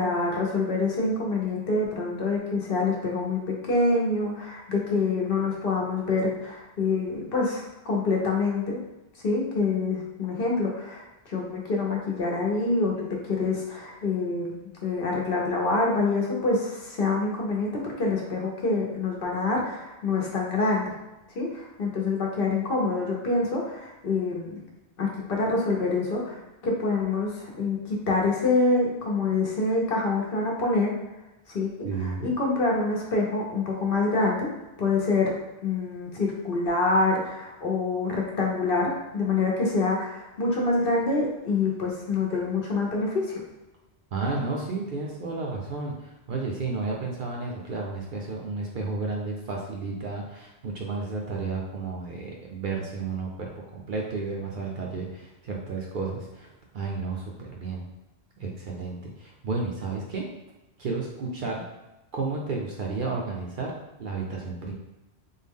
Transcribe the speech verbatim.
Para resolver ese inconveniente de pronto de que sea el espejo muy pequeño, de que no nos podamos ver eh, pues completamente, ¿sí? Que un ejemplo, yo me quiero maquillar ahí o tú te quieres eh, eh, arreglar la barba y eso pues sea un inconveniente porque el espejo que nos van a dar no es tan grande, ¿sí? Entonces va a quedar incómodo. Yo pienso eh, aquí para resolver eso que podemos eh, quitar ese, como ese cajón que van a poner, ¿sí? Mm. Y comprar un espejo un poco más grande, puede ser mm, circular o rectangular, de manera que sea mucho más grande y pues nos dé mucho más beneficio. Ah, no, sí, tienes toda la razón. Oye, sí, no había pensado en eso. Claro, un espejo, un espejo grande facilita mucho más esa tarea como de verse en uno cuerpo completo y ver más a detalle ciertas cosas. Ay, no, súper bien. Excelente. Bueno, ¿y sabes qué? Quiero escuchar cómo te gustaría organizar la habitación privada.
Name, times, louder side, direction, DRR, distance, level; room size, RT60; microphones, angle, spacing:
voice 1, 0.0-8.8 9.2-20.9 21.4-24.6 25.0-30.9 31.5-34.5 34.8-35.3 35.6-43.4, left 3 dB, 60° left, -1 dB, 0.9 m, -26 dB
voice 2, 31.8-32.3 44.1-56.5 56.7-57.8 58.4-60.3 60.8-61.6 62.1-63.7 64.0-64.7, right 3 dB, 60° right, -1 dB, 0.6 m, -32 dB
3.6 x 2.2 x 3.5 m, 1.0 s
omnidirectional pair, 1.1 m